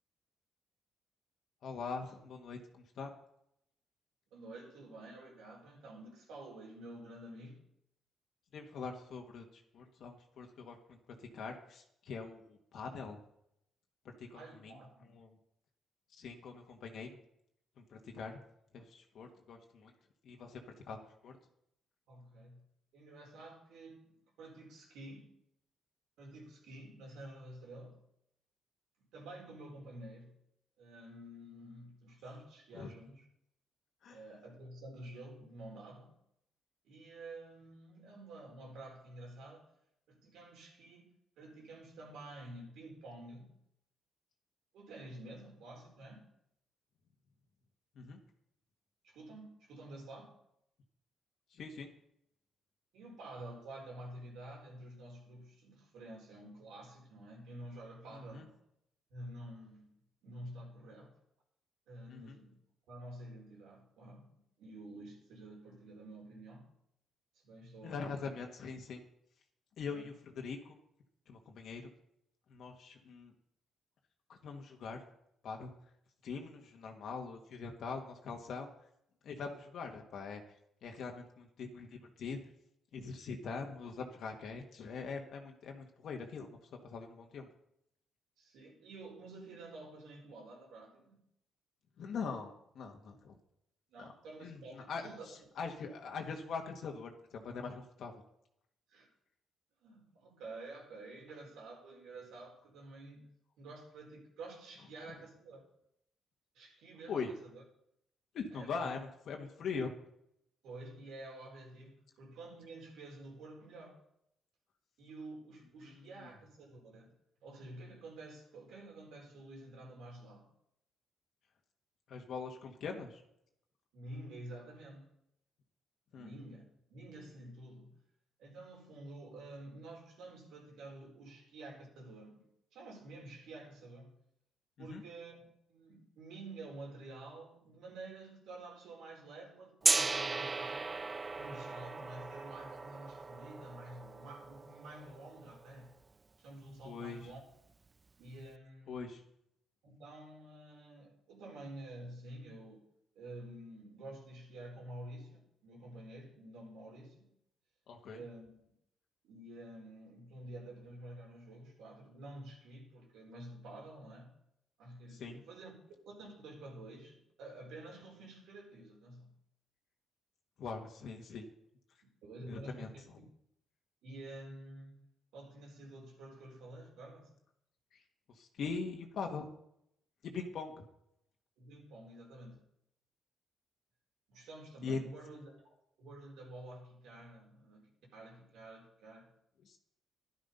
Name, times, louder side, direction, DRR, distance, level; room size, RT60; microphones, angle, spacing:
voice 1, 1.6-3.1 8.5-13.2 14.0-14.7 15.0-15.3 16.2-17.1 17.8-18.4 18.7-19.9 20.2-21.0 21.2-21.3 32.7-32.9 34.0-34.2 47.9-48.2 51.5-51.9 58.2-58.5 62.1-62.4 67.8-69.0 69.8-70.7 71.3-71.9 72.5-73.3 74.3-75.0 75.4-75.7 76.2-78.7 79.2-80.4 80.8-82.4 82.9-86.6 86.8-87.5 92.0-93.4 94.0-94.1 94.4-98.1 107.1-107.3 108.3-109.9 116.0-116.3 122.1-123.2 126.1-126.3 134.8-135.0 146.8-147.3 148.9-149.2 157.9-158.2 165.1-165.4 170.6-171.5 172.5-172.9 177.9-178.0 178.3-179.5 180.2-180.8 184.8-185.0 189.6-189.8, left 5 dB, 70° left, 2 dB, 1.6 m, -42 dB
voice 2, 4.3-7.6 14.3-15.2 19.2-19.3 22.1-22.6 22.9-25.3 26.2-28.0 29.1-30.3 30.8-33.3 34.1-36.1 36.8-39.6 40.1-43.5 44.7-46.3 49.0-50.3 52.9-58.5 59.1-61.1 61.9-62.6 62.9-66.7 67.3-68.4 69.8-70.1 88.4-91.2 93.9-95.4 98.9-99.1 99.8-103.3 103.6-105.6 106.5-107.6 108.5-108.9 110.6-114.0 115.0-117.1 117.4-120.5 123.9-125.1 126.1-128.0 128.4-132.5 132.7-134.1 134.8-140.9 141.4-145.9 146.4-147.4 148.2-149.2 149.8-152.8 153.1-157.3 158.1-158.6 159.2-164.3 164.8-165.8 166.1-169.3 172.2-173.3 174.0-175.0 175.3-177.3 181.6-182.6 184.3-189.3, right 1 dB, 85° right, 0 dB, 4.4 m, -50 dB
Gong, 139.8-145.7, right 4 dB, 30° right, 0.5 m, -36 dB
12.0 x 11.5 x 5.5 m, 0.76 s
cardioid pair, 90°, 0 cm